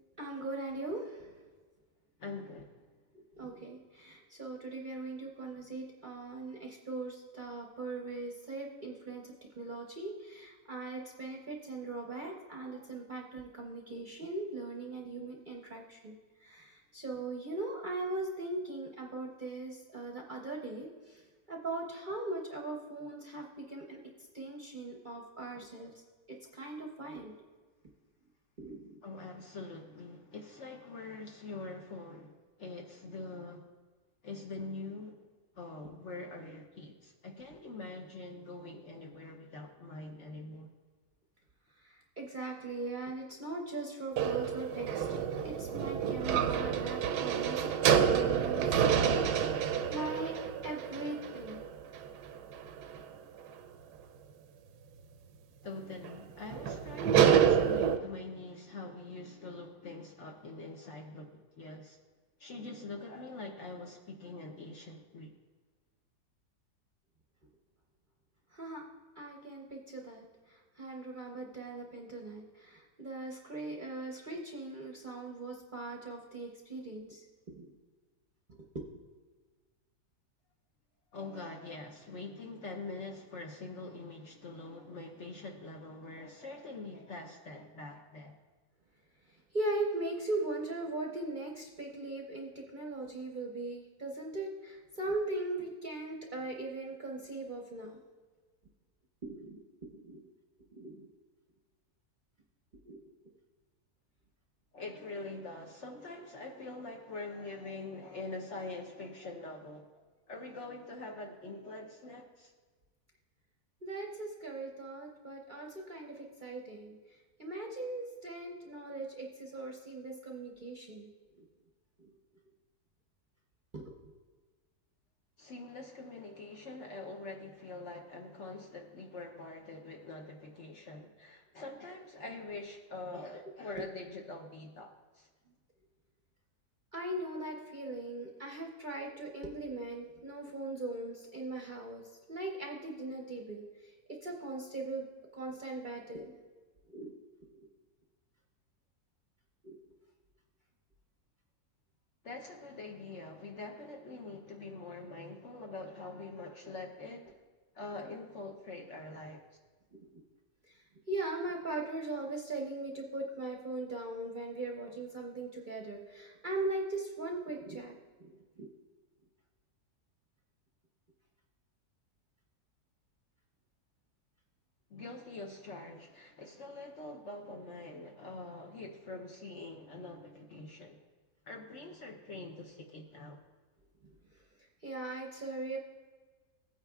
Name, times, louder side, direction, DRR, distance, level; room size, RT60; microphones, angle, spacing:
voice 1, 0.2-1.4 3.4-16.1 16.4-24.0 24.3-25.9 26.5-27.3 28.6-29.0 41.8-45.1 45.4-50.3 50.6-51.7 68.5-68.9 69.2-77.2 77.5-77.7 78.7-79.0 89.3-98.0 99.2-100.2 100.7-101.1 102.8-103.0 113.8-117.0 117.4-121.1 122.0-122.1 123.7-124.1 136.9-145.1 145.3-146.3 146.9-147.1 149.6-149.8 160.1-160.2 160.6-160.8 161.1-167.9 168.2-168.7 184.8-185.8, right 2 dB, 40° right, 0 dB, 0.8 m, -40 dB
voice 2, 2.2-2.8 29.0-33.6 34.2-35.2 35.6-40.7 55.6-62.0 62.4-65.3 81.1-88.4 104.7-109.9 110.3-112.5 125.4-135.3 152.2-157.3 157.7-159.5 174.9-181.0 181.5-183.4, left 3 dB, 55° left, 2 dB, 0.9 m, -44 dB
sound 1, 44.2-53.1 56.0-56.1 56.5-58.0, right 8 dB, 80° right, 1.2 m, -28 dB
16.5 x 8.9 x 2.4 m, 1.4 s
omnidirectional pair, 1.8 m